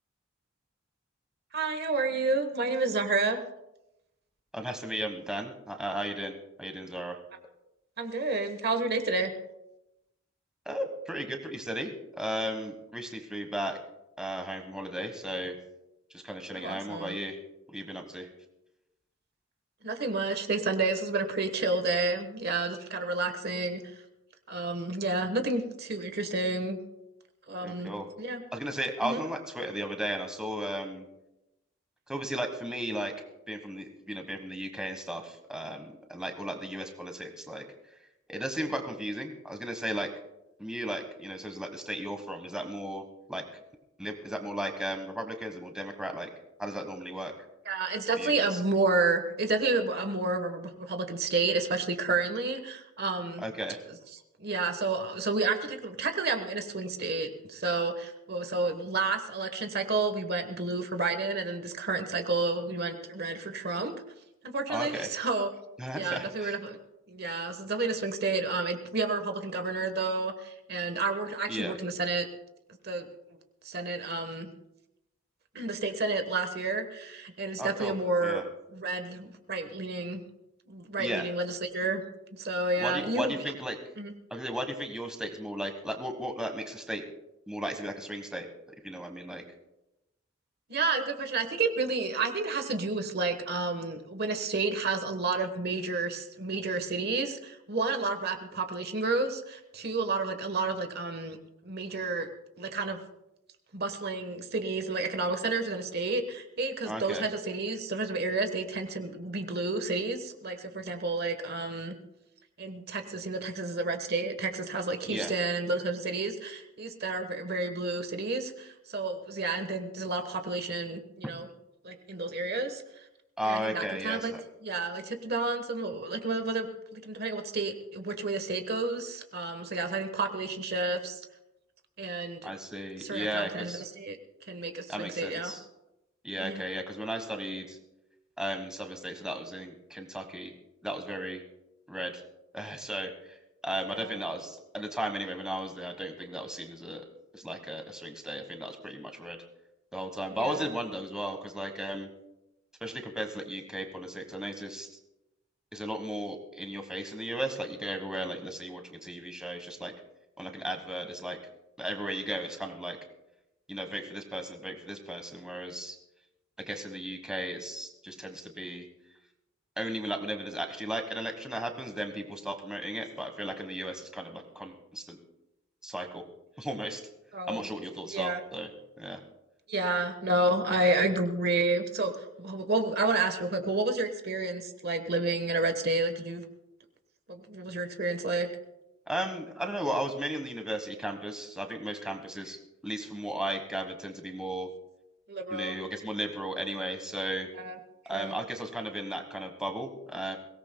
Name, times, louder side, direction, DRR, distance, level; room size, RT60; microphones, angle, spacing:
voice 1, 1.5-3.4 8.0-9.3 16.5-17.2 19.8-23.8 24.5-26.8 27.5-27.9 28.2-28.4 29.0-29.2 47.7-53.4 54.4-63.9 64.4-65.5 65.9-66.8 67.1-72.3 72.8-73.1 73.6-74.5 75.5-78.4 78.7-80.2 80.7-82.0 82.3-83.4 84.0-84.1 90.7-101.4 101.6-102.3 102.6-103.0 103.7-111.9 112.6-121.5 121.8-123.0 123.4-124.3 124.6-131.2 132.0-132.5 133.0-134.2 134.5-135.5 136.4-136.6 143.9-144.2 150.4-150.6 177.3-177.7 178.1-178.4 179.7-186.4 187.3-188.5 195.3-195.7 197.6-197.8 198.1-198.3, right 3 dB, 50° right, 7 dB, 1.3 m, -30 dB
voice 2, 4.5-7.2 10.7-13.8 14.2-15.6 16.1-17.4 17.7-18.3 27.6-28.1 28.5-31.1 32.1-33.1 33.5-37.7 38.3-40.1 40.6-43.4 44.0-46.3 46.6-47.3 48.2-48.6 53.4-53.8 64.7-65.1 65.8-66.5 71.5-71.7 77.6-77.9 78.2-78.4 81.0-81.3 82.8-83.8 84.3-87.0 87.5-88.5 88.8-89.4 106.9-107.2 115.1-115.3 121.2-121.3 123.4-124.4 132.4-133.8 134.9-135.6 136.2-137.8 138.4-140.5 140.8-141.4 141.9-142.2 142.5-143.4 143.6-147.1 147.3-149.4 149.9-152.1 152.8-154.9 155.7-159.9 160.4-161.4 161.8-163.0 163.7-166.0 166.6-168.9 169.8-175.2 175.8-176.2 176.6-177.0 177.5-178.7 179.0-179.2 189.1-192.6 192.8-194.7 195.5-197.5 198.0-200.4, right 1 dB, 5° right, 4 dB, 1.3 m, -35 dB
23.0 x 17.5 x 2.3 m, 0.89 s
head